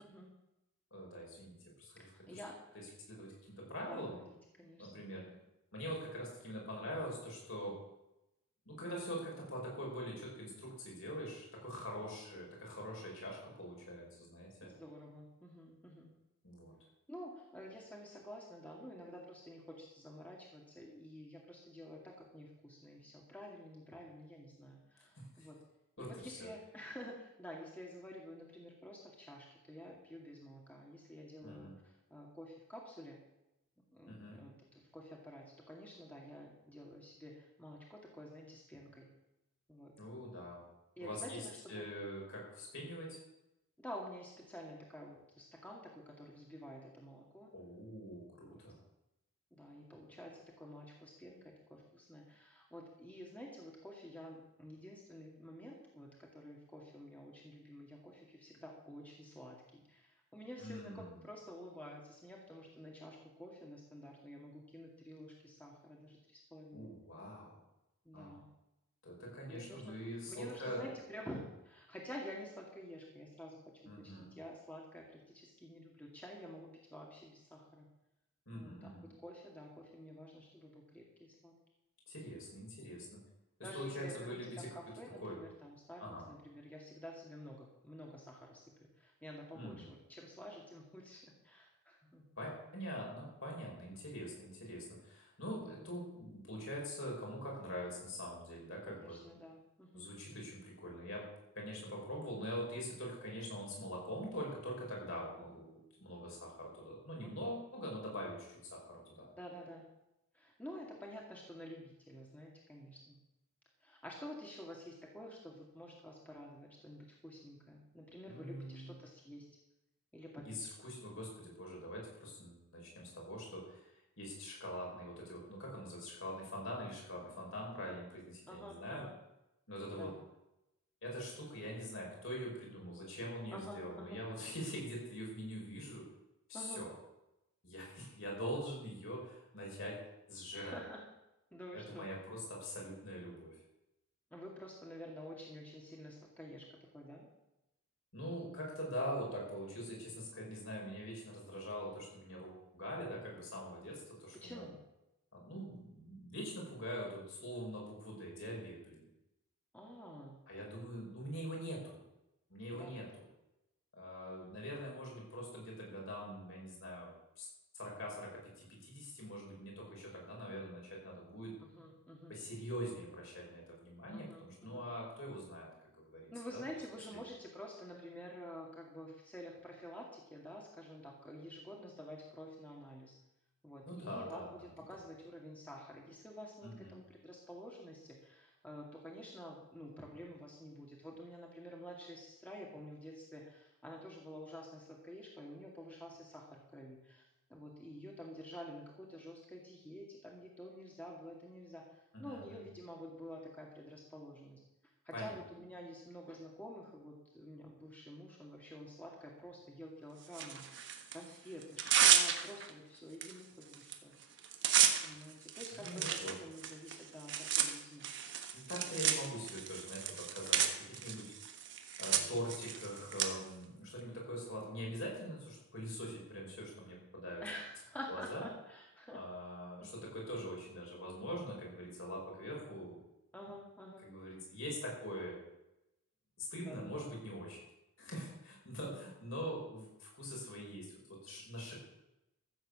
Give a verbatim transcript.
Мгм. Э, да, извините, я просто хот хочу с Я то есть следовать каким-то правилам. Идите, конечно. Например, мне вот как раз таки именно понравилось то, что, ну, когда всё вот как-то по такой более чёткой инструкции делаешь, такой хороший такая хорошая чашка получается, знаете. Здорово. Мгм, мгм. Вот. Ну, э, я с вами согласна, да. Ну, иногда просто не хочется заморачиваться, и я просто делаю так, как мне вкусно, и всё. Правильно, неправильно- я не знаю. Вот. И Вот вот и всё. если да, если я завариваю, например, просто в чашке, то я пью без молока. А если я делаю, Мгм. э, кофе в капсуле, м, Мгм. этот, в кофе-аппарате, то, конечно, да, я делаю себе молочко такое, знаете, с пенкой. Вот. О да. И У вас обязательно, есть, чтобы э, как вспенивать? Да, у меня есть специальная такая вот стакан такой, который взбивает это молоко. О, Вот. круто. Да, и получается такое молочко с пенкой, такое вкусное. Вот. И знаете, вот кофе я единственный момент, вот который в кофе у меня очень любимый: я кофе пью всегда очень сладкий. У меня все знакомые М. просто улыбаются с меня, потому что на чашку кофе, на стандартную, я могу кинуть три ложки сахара, даже три с половиной. У, вау! А, Да. вот это, Мне конечно, нужно вы мне нужно, сладко знаете, прям хотя я не сладкоежка, я сразу хочу Мгм. уточнить, я сладкое практически не люблю. Чай я могу пить вообще без сахара. Вот. Мгм, А мгм. вот кофе, да, кофе мне важно, чтобы был крепкий и сладкий. Интересно Вот. интересно. То есть, Даже если я получается, вы беру где-то в любите какой-то кафе, такой например, там "Старбакс", Ага. например, я всегда себе много много сахара сыплю. Мне надо побольше. Мгм. Вот чем слаже, тем лучше. Понятно понятно. Интересно интересно. Ну, Да. это, м, получается, кому как нравится на самом деле, да, как бы. Конечно, да. Мгм. Звучит очень прикольно. Я б, конечно, попробовал, но я вот если только, конечно, он с молоком только, только тогда могу вот много сахара туда. Ну, Мгм. немного, но добавить чуть-чуть сахара туда. Да-да-да. Ну, это понятно, что на любителя, знаете, конечно. А что вот еще у вас есть такое, что вот может вас порадовать, что-нибудь вкусненькое? Например, вы любите М. что-то съесть или Из попить? вкус Ой, господи боже, давайте просто начнем с того, что есть шоколадные вот эти вот, ну, как он называется, шоколадный фондан или шоколадный фонтан, правильнее произносить, я не Ага, знаю. ага. Но вот это вот, Да. эта штука, я не знаю, кто ее придумал, зачем он ее Ага, сделал, но ага. я вот если где-то ее в меню вижу, Ага. всё, я я должен ее начать сжирать. Да вы Это что? моя просто абсолютная любовь. Вы просто, наверно, очень-очень сильно сладкоежка такой, да? Ну, как-то да, вот так получилось. Я, честно сказать, не знаю, меня вечно раздражало то, что меня ругали, да, как бы с самого детства, то, что, мол, Почему? а, ну, вечно пугают вот словом на букву "Д"- диабет, блин. А. А я думаю, ну, у меня его нету, у меня его Да. нету. А, наверное, может быть, просто где-то к годам, я не знаю, с сорока сорока пяти пятидесяти, может быть, мне тока еще тогда, наверно, начать надо будет Мгм, мгм. посерьезнее обращать на это внимание, Мгм, потому что, ну, мгм. а кто его знает, как Ну, говорится, вы да, то знаете, есть вы же последнее. можете просто, например, э, как бы в целях профилактики, да, скажем так, ежегодно сдавать кровь на анализ. Вот. Ну И да, вам да, будет да-да-да. показывать уровень сахара. Если у вас нет к Мгм. этому предрасположенности, э, то, конечно, ну, проблем у вас не будет. Вот у меня, например, младшая сестра, я помню, в детстве она тоже была ужасной сладкоежкой, и у нее повышался сахар в крови. Вот. И ее там держали на какой-то жесткой диете, там ей то нельзя было, это нельзя. Но у Мгм. нее, видимо, вот была такая предрасположенность. Хотя вот у Понятно. меня есть много знакомых, и вот у меня бывший муж, он вообще, он сладкое просто ел килограммами: конфеты, шоколад, просто вот всё, иди нюхай, будет всё. Понимаете? То есть, как Ну бы это вот. тоже не зависит, да, от организма. Ну, так-то я не могу себе тоже, знаете, вот отказать от каких-нибудь, э, тортиках, эм, что-нибудь такое сладкое. Не обязательно то, что пылесосить прям всё, что мне попадается под глаза. А, что такое тоже очень даже возможно, как говорится, лапа кверху, Ага, ага. как говорится. Есть такое. Стыдно, Да. может быть, не очень. Но но в вкусы свои есть. Вот вот ш на шок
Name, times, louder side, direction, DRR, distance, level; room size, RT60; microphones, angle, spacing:
voice 1, 0.9-2.4 2.7-4.2 4.8-5.3 5.7-7.8 8.7-14.7 16.4-16.7 25.4-25.5 26.0-26.5 31.4-31.8 34.1-34.4 40.0-40.6 41.0-43.2 47.5-48.7 60.6-61.2 66.7-67.5 68.1-68.4 69.0-71.0 73.9-74.3 78.5-79.1 82.1-83.2 83.7-84.7 85.2-85.4 86.0-86.2 89.5-89.8 92.4-99.2 99.9-101.3 101.6-109.3 118.3-119.0 120.5-123.9 124.2-129.1 129.7-130.1 131.0-136.0 136.5-136.9 137.6-140.0 140.3-140.8 141.7-143.6 148.1-154.7 155.3-159.0 160.5-162.0 162.5-163.1 163.9-167.1 167.4-167.5 167.7-171.5 172.3-175.7 176.0-176.6 177.1-177.2 183.8-184.7 186.6-187.0 202.1-202.6 205.1-205.4 215.7-216.4 218.5-221.3 222.0-227.4 228.1-228.5 229.1-233.0 234.0-235.4 236.4-237.6 238.0-241.8, equal, 65° left, -2 dB, 5.6 m, -44 dB
voice 2, 2.3-2.8 3.8-4.2 4.6-5.4 8.9-9.1 11.9-12.5 14.6-16.1 17.1-25.6 26.0-33.2 33.9-39.1 39.7-39.9 41.0-41.9 43.8-47.5 48.4-48.6 49.6-66.9 68.1-68.5 69.5-70.0 70.3-73.6 74.0-77.9 78.5-78.9 79.2-81.5 82.8-83.0 83.6-88.6 89.0-92.2 95.5-95.8 99.0-100.1 105.5-105.6 107.4-107.5 109.4-109.9 110.3-113.2 113.8-119.5 120.1-120.6 128.5-129.1 130.0-130.1 133.5-134.2 136.5-136.8 140.5-141.0 141.5-142.1 144.3-146.6 146.9-147.3 154.4-154.8 159.7-160.4 162.7-163.0 171.7-172.4 174.1-174.8 176.3-183.1 183.6-197.2 197.5-204.6 205.1-214.1 215.0-218.1 222.1-222.4 227.4-229.2 233.3-234.0 236.6-236.9 238.8-239.1, equal, 5° left, -2 dB, 2.1 m, -50 dB
Tearing, 210.3-211.2 211.6-212.7 213.2-213.3 213.6-213.9 214.2-223.3, right 9 dB, 55° right, 1.4 m, -33 dB
14.5 x 7.8 x 7.4 m, 0.89 s
head